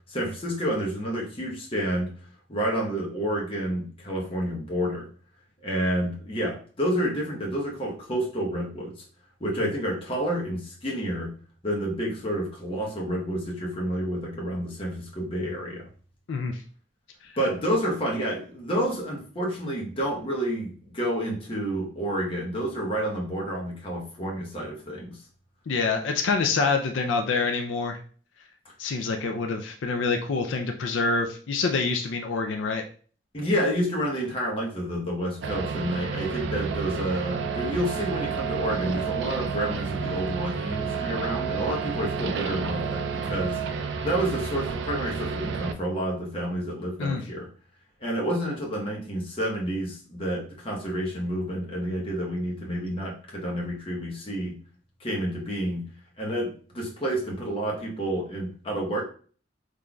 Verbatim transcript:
San Francisco, and there's another huge stand right on the Oregon-California border. And yeah, those are different. Those are called coastal redwoods, which I think are taller and skinnier than the big sort of colossal redwoods that you're familiar with, like around the San Francisco Bay Area. Mm-hmm. But those are fun. Yeah, those unfortunately don't really go into Oregon. Those are right on the border on the California side of things. Yeah, it's kind of sad that they're not there anymore. It seems like it would have been a really cool thing to preserve. You said they used to be in Oregon, right? Yeah, it used to run the entire length of the, the West Coast, and I, I think that there's a, you'll see when you come to Oregon, there's a lot of remnants of the old logging industry around, and a lot of people are still bitter about that, because that was the source, the primary source of income for a lot of the families that lived down mm. here. And it wasn't until the nineteen seventies that the conservation movement and the idea that we need to maybe not cut down every tree we see came into being. And that displaced and put a lot of people in out of work.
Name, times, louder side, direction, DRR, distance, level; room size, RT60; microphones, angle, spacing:
voice 1, 0.1-2.1 2.5-5.1 5.6-9.0 9.4-11.3 11.6-15.9 17.4-25.2 33.3-43.6 44.0-47.5 48.0-54.6 55.0-55.9 56.2-59.0, equal, 30° left, -2 dB, 0.9 m, -29 dB
voice 2, 16.3-16.6 25.7-28.0 28.8-32.8 47.0-47.2, left 4 dB, 80° left, 4 dB, 0.4 m, -26 dB
Engine sound, 35.4-45.7, right 6 dB, 70° right, 0.4 m, -30 dB
3.7 x 3.2 x 2.3 m, 0.42 s
head